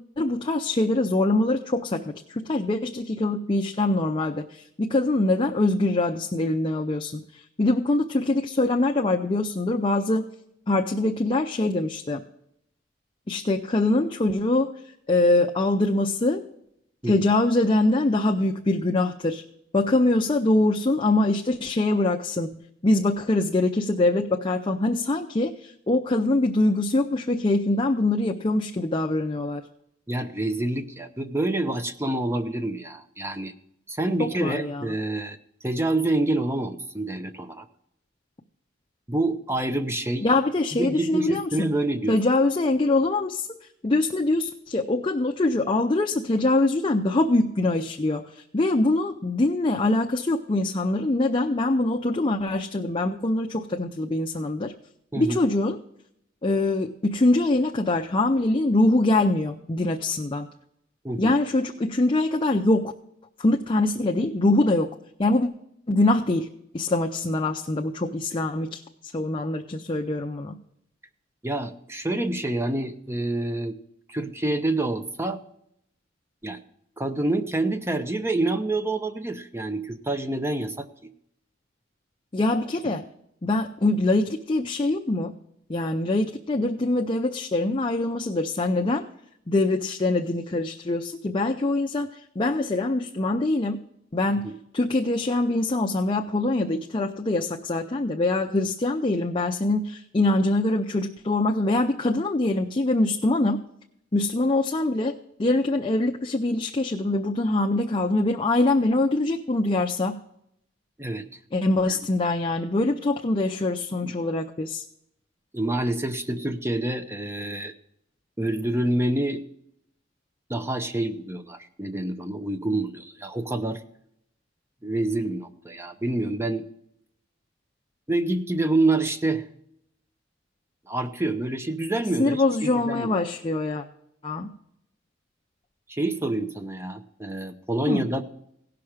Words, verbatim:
Bu tarz şeylere zorlamaları çok saçma ki kürtaj beş dakikalık bir işlem normalde. Bir kadının neden özgür iradesini elinden alıyorsun? Bir de bu konuda Türkiye'deki söylemler de var biliyorsundur. Bazı partili vekiller şey demişti. İşte kadının çocuğu e, aldırması Hı hı. tecavüz edenden daha büyük bir günahtır. Bakamıyorsa doğursun ama işte şeye bıraksın. Biz bakarız gerekirse devlet bakar falan. Hani sanki o kadının bir duygusu yokmuş ve keyfinden bunları yapıyormuş gibi davranıyorlar. Ya rezillik ya. Bö- Böyle bir açıklama olabilir mi ya? Yani sen bir Çok var kere ya. e, tecavüze engel olamamışsın devlet olarak. Bu ayrı bir şey. Ya bir de Bir şeyi de gitmiş düşünebiliyor üstüne musun? böyle diyorsun. Tecavüze engel olamamışsın. Bir de üstüne diyorsun ki o kadın o çocuğu aldırırsa tecavüzcüden daha büyük günah işliyor. Ve bunu dinle alakası yok bu insanların. Neden? Ben bunu oturdum araştırdım. Ben bu konulara çok takıntılı bir insanımdır. Hı Bir hı. çocuğun e, üçüncü ayına kadar hamileliğin ruhu gelmiyor din açısından. Hı hı. Yani çocuk üçüncü aya kadar yok. Fındık tanesi bile değil, ruhu da yok. Yani bu bir günah değil İslam açısından aslında. Bu çok İslamik savunanlar için söylüyorum bunu. Ya şöyle bir şey yani e, Türkiye'de de olsa yani kadının kendi tercihi ve inanmıyor da olabilir. Yani kürtaj neden yasak ki? Ya bir kere ben laiklik diye bir şey yok mu? Yani laiklik nedir? Din ve devlet işlerinin ayrılmasıdır. Sen neden devlet işlerine dini karıştırıyorsun ki? Belki o insan, ben mesela Müslüman değilim. Hı Ben hı. Türkiye'de yaşayan bir insan olsam veya Polonya'da iki tarafta da yasak zaten de veya Hristiyan değilim. Ben senin inancına göre bir çocuk doğurmak veya bir kadınım diyelim ki ve Müslümanım. Müslüman olsam bile diyelim ki ben evlilik dışı bir ilişki yaşadım ve buradan hamile kaldım ve benim ailem beni öldürecek bunu duyarsa. Evet. En basitinden yani. Böyle bir toplumda yaşıyoruz sonuç olarak biz. Maalesef işte Türkiye'de e, öldürülmeni daha şey buluyorlar. Ne denir ona? Uygun buluyorlar. Ya o kadar rezil bir nokta ya. Bilmiyorum ben ve gitgide bunlar işte artıyor. Böyle şey düzelmiyor da Sinir hiçbir şey bozucu olmaya düzelmiyor. başlıyor ya. Şeyi sorayım sana ya. Ee, Hı. Polonya'da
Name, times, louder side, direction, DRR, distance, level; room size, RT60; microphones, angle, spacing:
voice 1, 0.2-10.3 10.7-12.2 13.3-14.7 15.1-16.4 17.1-19.4 19.7-22.5 22.8-29.6 34.2-35.0 40.2-41.7 42.1-43.5 43.8-54.7 55.2-55.8 56.4-60.5 61.2-62.9 63.4-65.5 65.9-70.6 82.3-83.0 83.4-85.3 85.7-89.0 89.5-93.8 94.1-103.6 104.1-110.2 111.5-114.8 132.2-133.8 134.2-134.5 137.9-138.0, left 2 dB, 25° left, 2 dB, 0.5 m, -24 dB
voice 2, 30.1-33.5 33.9-35.4 35.6-37.7 39.1-40.3 40.8-42.2 55.1-55.4 61.0-61.3 71.4-73.8 74.1-75.4 76.4-76.6 77.0-81.1 82.8-83.0 94.4-94.5 111.0-111.3 114.0-114.1 115.5-117.7 118.4-119.4 120.5-123.8 124.8-126.7 128.1-129.5 130.9-133.1 135.9-138.2, right 2 dB, 15° right, 9 dB, 0.7 m, -27 dB
17.0 x 5.9 x 4.9 m, 0.74 s
head